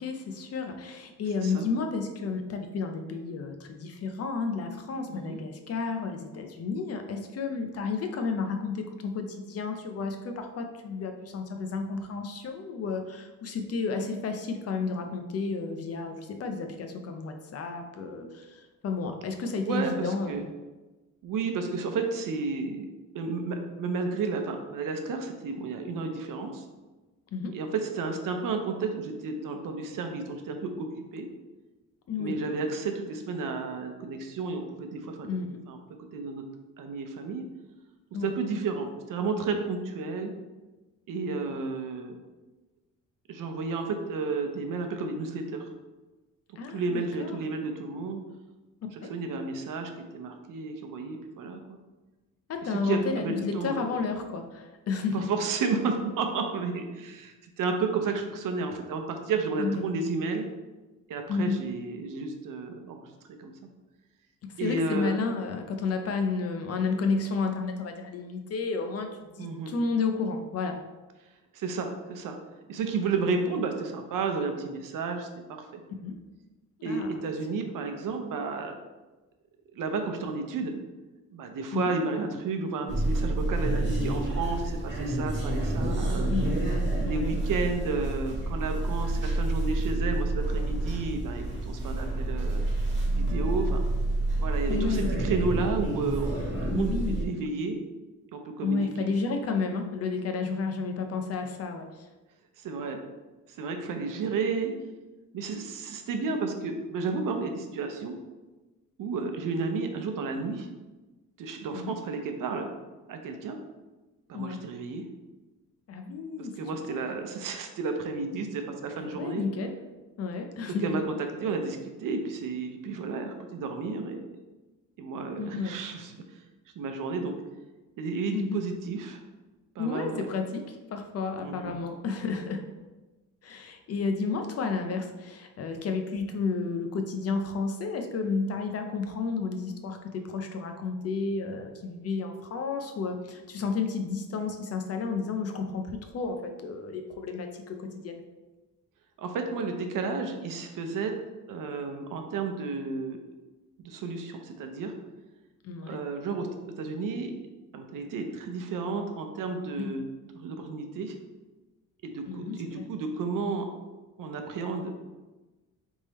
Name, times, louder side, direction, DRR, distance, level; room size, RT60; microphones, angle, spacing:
voice 1, 0.0-20.4 27.3-27.5 32.1-32.4 35.2-35.6 38.1-38.3 46.6-47.4 49.0-49.1 52.5-55.3 59.6-59.8 61.3-61.6 64.6-70.8 76.0-76.2 76.8-77.1 81.7-81.9 86.3-86.7 87.0-87.4 94.7-95.1 96.7-97.3 98.6-102.1 111.7-111.9 114.3-114.6 115.9-116.6 116.9-117.1 119.0-119.7 120.2-121.0 125.4-125.8 128.3-128.6 129.8-132.6 133.4-148.2 155.6-156.0 159.8-159.9 162.3-162.8, left 4 dB, 50° left, 5 dB, 0.5 m, -32 dB
voice 2, 5.1-5.4 19.6-20.4 21.2-22.9 23.1-26.6 27.5-31.3 32.2-35.3 35.7-36.4 36.8-37.5 38.2-40.3 41.1-42.2 43.3-45.7 46.7-48.2 48.9-51.8 52.7-53.9 55.1-60.5 61.1-63.0 63.4-63.5 64.6-65.2 69.4-69.7 71.5-72.4 72.7-75.8 76.8-78.7 79.7-80.7 81.3-86.3 87.0-92.6 93.1-93.8 94.4-96.3 96.7-97.0 97.2-97.8 98.3-99.1 102.6-103.0 103.5-104.7 105.3-108.2 109.0-110.7 111.4-112.7 113.1-113.6 114.3-115.0 116.4-119.4 120.8-124.4 125.0-126.2 126.8-127.4 128.0-129.2 129.7-130.3 131.4-131.7 149.2-151.1 151.5-153.2 153.8-154.9 155.8-156.5 156.8-157.3 157.7-160.0 160.3-161.1 162.0-163.7 164.2-164.9, right 4 dB, 75° right, 5 dB, 0.7 m, -32 dB
sound 1, 82.9-97.2, right 2 dB, 35° right, 1.0 m, -28 dB
4.1 x 3.5 x 3.3 m, 1.2 s
cardioid pair, 155°, 33 cm